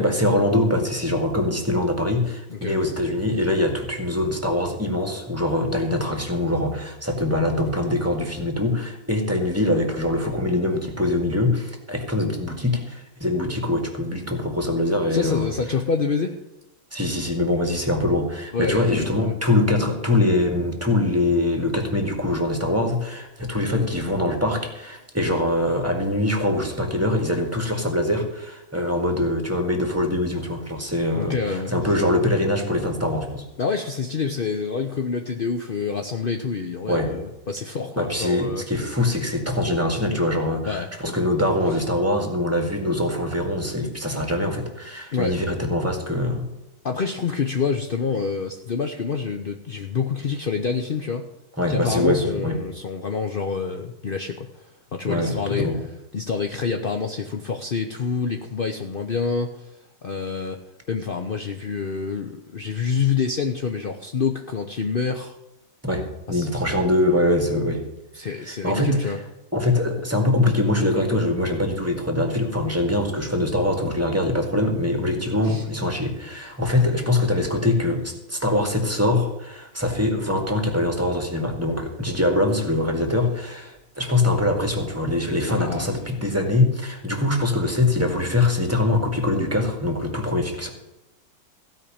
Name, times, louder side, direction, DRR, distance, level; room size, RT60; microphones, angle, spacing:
voice 1, 0.0-15.5 16.9-33.4 36.9-37.2 38.0-46.5 51.6-52.6 55.1-55.8 65.8-67.8 68.4-69.1 69.5-90.7, left 1 dB, 10° right, 3 dB, 2.0 m, -23 dB
voice 2, 2.5-2.8 15.1-16.4 18.5-19.3 31.1-31.7 33.6-38.6 40.7-41.2 45.1-45.4 46.8-51.3 51.7-55.7 56.1-59.7 60.0-60.6 60.9-65.3 66.3-66.5 68.1-69.2 75.4-75.6 85.4-85.9, left 5 dB, 55° left, 5 dB, 0.6 m, -27 dB
15.5 x 5.7 x 8.7 m, 0.96 s
omnidirectional pair, 2.1 m